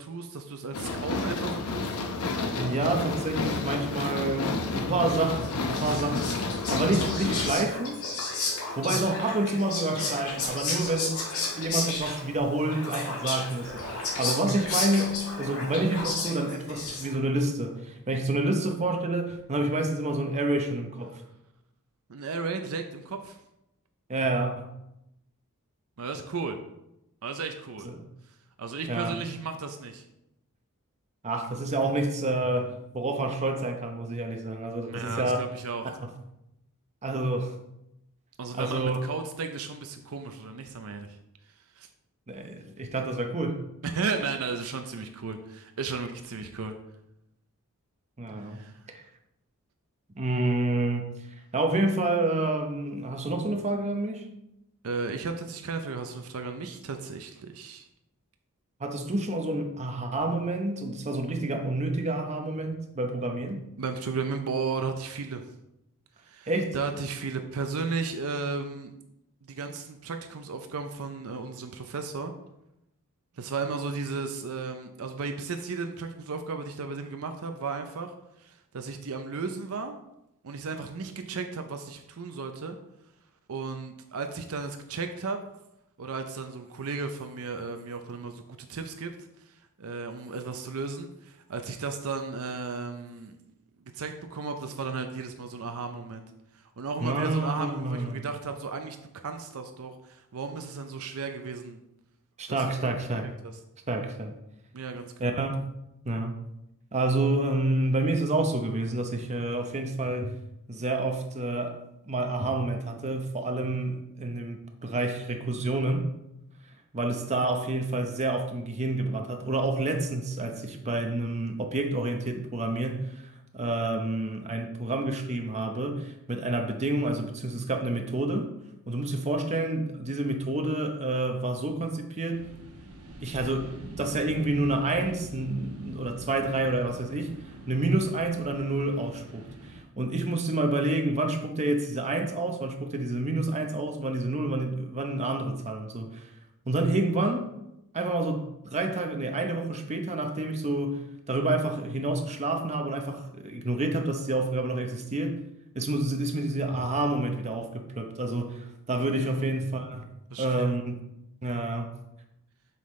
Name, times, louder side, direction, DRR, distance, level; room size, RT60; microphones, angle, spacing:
voice 1, 0.0-2.0 22.1-23.4 26.0-26.6 27.2-27.9 28.6-30.1 34.9-36.0 38.4-41.2 41.8-41.9 43.8-46.7 48.4-48.8 54.8-57.9 63.8-65.4 66.3-68.9 69.5-72.3 73.4-78.1 78.4-80.0 80.4-82.8 83.5-85.4 86.0-89.1 89.8-93.4 93.9-96.2 96.5-99.0 99.2-101.8 102.5-102.6 103.4-103.5 104.7-105.4 159.2-159.5 160.3-160.7, right 4 dB, 70° right, 6 dB, 0.6 m, -34 dB
sound 1, 0.7-7.5, left 3 dB, 90° left, 0.8 m, -30 dB
voice 2, 2.5-6.4 6.7-8.0 8.8-11.2 11.5-21.2 24.1-24.7 27.8-27.9 28.9-29.1 31.2-35.5 35.8-36.1 37.0-37.6 38.5-39.0 42.3-43.6 48.2-48.6 48.9-49.0 50.2-51.1 51.5-54.3 58.8-63.6 66.5-66.8 97.0-98.2 102.4-103.3 103.9-104.4 105.2-105.6 106.0-106.4 106.9-110.3 110.7-111.8 112.1-116.1 116.9-128.5 128.9-132.4 133.2-137.3 137.7-146.3 146.7-147.5 147.9-155.4 155.7-160.0 160.4-161.0 161.4-162.0, right 2 dB, 30° right, 4 dB, 0.8 m, -28 dB
Whispering, 5.4-17.4, left 3 dB, 70° left, 1.8 m, -33 dB
sound 2, 132.3-139.8, right 1 dB, 85° right, 1.0 m, -44 dB
7.7 x 5.7 x 3.2 m, 0.85 s
head